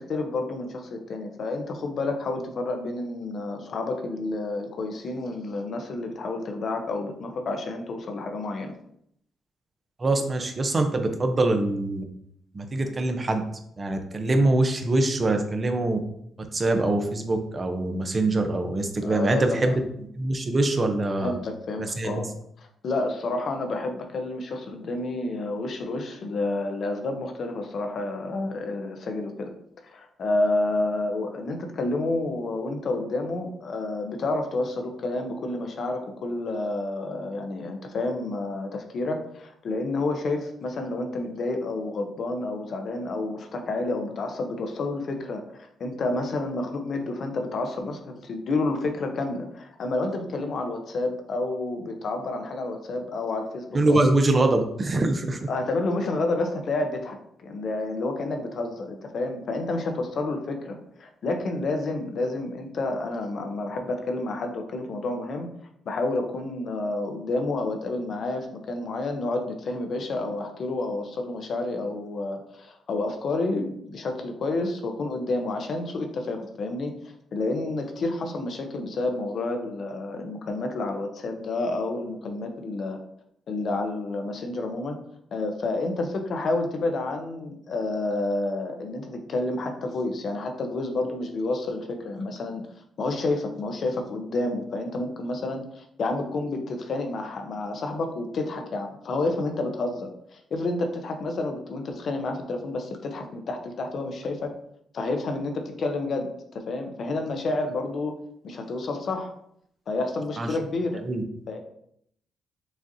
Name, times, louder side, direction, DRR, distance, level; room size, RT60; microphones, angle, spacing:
voice 1, 0.0-8.8 19.0-19.8 21.2-22.3 22.8-29.5 29.8-54.4 55.5-65.5 65.9-83.0 83.5-85.0 85.3-92.6 93.0-104.5 104.9-108.1 108.4-109.3 109.9-111.0 111.5-111.6, left 2 dB, 60° left, 4 dB, 0.7 m, -29 dB
voice 2, 10.0-12.0 12.5-13.4 13.8-16.0 16.4-19.7 20.1-21.3 21.8-22.3 53.7-55.5 110.4-110.5 111.1-111.2, right 2 dB, 40° right, 5 dB, 0.7 m, -24 dB
6.2 x 2.4 x 2.7 m, 0.71 s
supercardioid pair, 60°, 0 cm